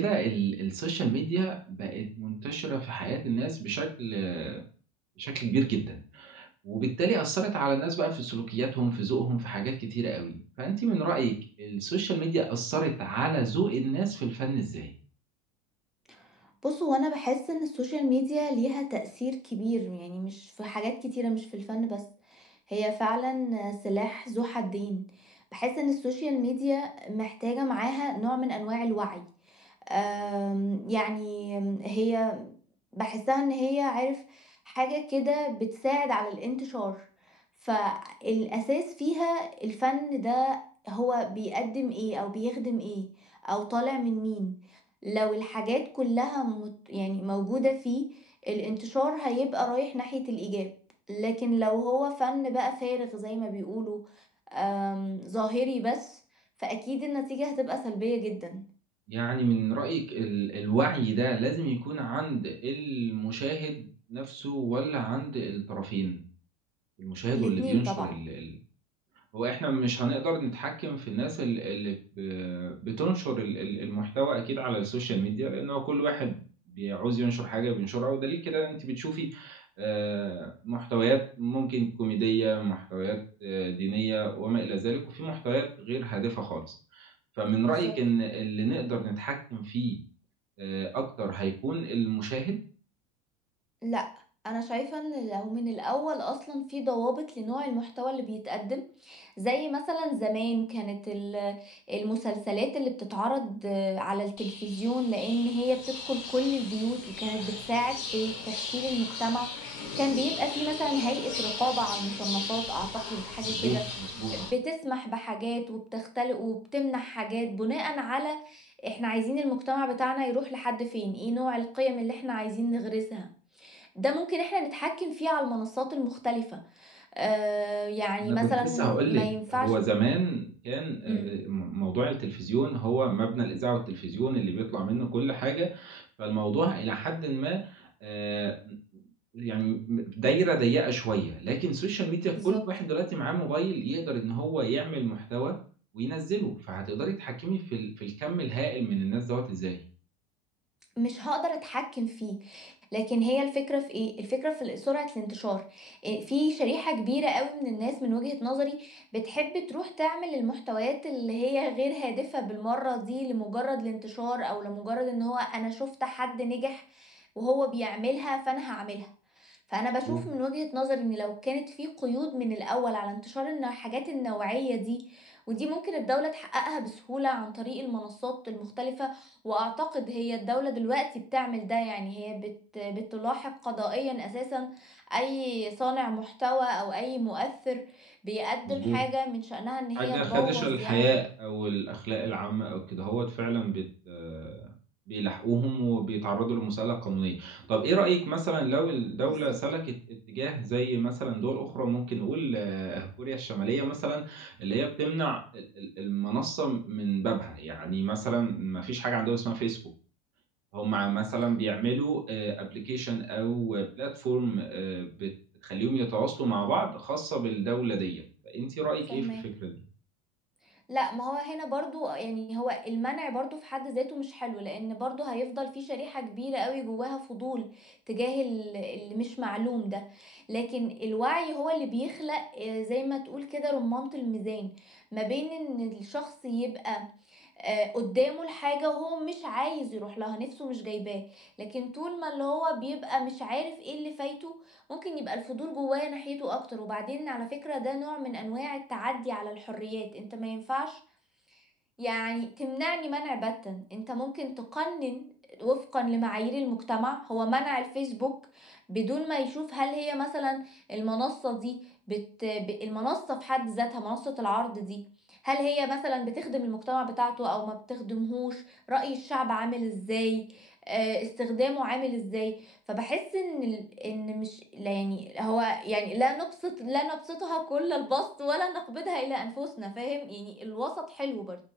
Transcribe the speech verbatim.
كده ال السوشيال ميديا بقت منتشرة في حياة الناس بشكل بشكل كبير جدًا، وبالتالي أثّرت على الناس بقى في سلوكياتهم، في ذوقهم، في حاجات كتيرة أوي، فأنتِ من رأيِك السوشيال ميديا أثّرت على ذوق الناس في الفن إزاي؟ بُص، هو أنا باحس إن السوشيال ميديا ليها تأثير كبير، يعني مش في حاجات كتيرة، مش في الفن بس، هي فعلًا سلاح ذو حدين. باحس إن السوشيال ميديا محتاجة معاها نوع من أنواع الوعي. آمم، يعني هي باحسّها إن هي عارف حاجة كده بتساعد على الانتشار، فالأساس فيها الفن ده هو بيقدّم إيه أو بيخدم إيه أو طالع من مين. لو الحاجات كلّها مت يعني موجودة فيه، الانتشار هيبقى رايح ناحية الإيجاب، لكن لو هو فن بقى فارغ زي ما بيقولوا، آمم، ظاهري بس، فأكيد النتيجة هتبقى سلبية جدًا. يعني من رأيِك ال الوعي ده لازم يكون عند المشاهد نَفْسه والّا عند الطرفين؟ المشاهد واللي الاتنين بينشر طبعًا. ال ال هو إحنا مش هنقدر نتحكّم في الناس ال اللي ب بتنشر ال ال المحتوى أكيد على السوشيال ميديا، لإن هو كل واحد بيعوز ينشر حاجة بينشرها، ودليل كده أنتِ بتشوفي آآ محتويات ممكن كوميدية، محتويات آه، دينية وما إلى ذلك، وفي محتويات غير هادفة خالص. فمن رأيِك بالضبط. إن اللي نقدر نتحكّم فيه آآ أكتر هيكون المشاهد؟ لأ، أنا شايفة إن لو من الأول أصلًا في ضوابط لنوع المحتوى اللي بيتقدم، زي مثلًا زمان كانت ال المسلسلات اللي بتتعرض آه، على التلفزيون، لإن هي بتدخل كل البيوت وكانت بتساعد في تشكيل المجتمع، كان بيبقى في مثلًا هيئة رقابة على المصنفات أعتقد حاجة مضبوط، كده، مضبوط. بتسمح بحاجات وبتختل وبتمنع حاجات بناءً على إحنا عايزين المجتمع بتاعنا يروح لحد فين، إيه نوع القيم اللي إحنا عايزين نغرسها. ده ممكن إحنا نتحكم فيه على المنصات المختلفة. آآ يعني أنا كنت مثلًا لسه هاقول ما لِك، ينفعش. هو زمان كان إمم. آآ م موضوع التلفزيون هو مبنى الإذاعة والتلفزيون اللي بيطلع منه كل حاجة، فالموضوع إلى حدٍ ما آآ م يعني م دايرة ضيّقة شوية، لكن السوشيال ميديا كل بالضبط. واحد دلوقتي معاه موبايل يقدر إن هو يعمل محتوى وينزّله، فهتقدري تتحكمي في ال في الكم الهائل من الناس دوّة إزاي؟ مش هاقدر أتحكم فيه، لكن هي الفكرة في إيه، الفكرة في ال سرعة الانتشار. آآ في شريحة كبيرة أوي من الناس من وجهة نظري بتحب تروح تعمل المحتويات اللي هي غير هادفة بالمرّة دي لمجرد الانتشار أو لمجرد إن هو أنا شُفت حد نجح وهو بيعملها فأنا هاعملها. فأنا باشوف من وجهة نظري إن لو كانت في قيود من الأول على انتشار الن الحاجات النوعية دي، ودي ممكن الدولة تحققها بسهولة عن طريق المنصات المختلفة، وأعتقد هي الدولة دلوقتي بتعمل ده، يعني هي بت بتلاحق قضائيًا أساسًا أي صانع محتوى أو أي مؤثر بيقدم مضبوط. حاجة من شأنها إن هي حاجة خادشة تبوظ للحياء يعني. أو الأخلاق العامة أو كدهوّة فعلًا بت بيلاحقوهم وبيتعرّضوا لمساءلة قانونية. طَب إيه رأيِك مثلًا لو الدولة بالضبط. سلكت اتجاه زي مثلًا دول أخرى ممكن نقول آه، كوريا الشمالية مثلًا، اللي هي بتمنع ال ال المنصة من بابها، يعني مثلًا ما فيش حاجة عندهم اسمها فيسبوك، هم مثلًا بيعملوا آآ application أو platform آآ بت بتخلّيهم يتواصلوا مع بعض خاصة بالدولة ديّة، فأنتِ رأيِك إيه في فاهماك. الفكرة دي؟ لأ، ما هو هنا برضه يعني هو المنع برضه في حد ذاته مش حلو، لإن برضه هيفضل في شريحة كبيرة أوي جواها فضول تجاه ال اللي مش معلوم ده، لكن الوعي هو اللي بيخلق آآ زي ما تقول كده رمانة الميزان، ما بين إن الشخص يبقى آآ قدّامه الحاجة وهو مش عايز يروح لها، نِفْسه مش جايباه، لكن طول ما اللي هو بيبقى مش عارف إيه اللي فايته، ممكن يبقى الفضول جوّاه ناحيته أكتر، وبعدين على فكرة ده نوع من أنواع التعدّي على الحريات، أنت ما ينفعش يعني تمنعني منع بَتًا، أنت ممكن تقنّن وفقًا لمعايير المجتمع، هو منع الفيسبوك بدون ما يشوف هل هي مثلًا المنصة دي بت ب المنصة في حد ذاتها، منصة العرض دي، هل هي مثلًا بتخدم المجتمع بتاعته أو ما بتخدمهوش، رأي الشعب عامل إزاي، آآ استخدامه عامل إزاي، فباحس إن ال إن مش لا يعني هو يعني لا نبسط لا نبسطها كل البسط ولا نقبضها إلى أنفسنا، فاهم؟ يعني الوسط حلو برضه.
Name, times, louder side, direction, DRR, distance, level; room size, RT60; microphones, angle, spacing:
voice 1, 0.0-4.6 5.2-14.9 59.1-66.2 67.0-68.5 69.3-76.4 76.7-90.0 90.6-92.6 113.4-114.3 128.2-138.7 139.3-145.6 145.9-149.8 170.1-170.2 188.7-189.0 189.9-194.6 195.1-209.8 210.7-215.3 215.6-219.8, right 5 dB, 50° right, 2 dB, 0.7 m, -30 dB
voice 2, 16.6-22.0 22.3-29.2 29.5-32.5 32.9-37.0 37.6-40.6 40.8-44.5 45.0-48.0 48.4-50.7 51.1-54.0 54.5-56.2 56.6-58.6 67.3-68.2 87.6-87.9 93.8-94.1 94.4-113.8 114.3-123.3 123.6-129.7 131.1-131.3 142.4-142.6 151.0-169.1 169.4-181.1 181.3-191.1 199.3-199.6 219.1-219.4 220.9-237.1 237.3-251.0 252.0-255.3 255.6-261.8 262.1-265.0 265.3-281.6, equal, ahead, 1 dB, 0.6 m, -31 dB
sound 1, 104.4-114.5, left 5 dB, 60° left, 0.6 m, -37 dB
2.6 x 2.4 x 2.8 m, 0.39 s
figure-of-eight pair, 80°, 21 cm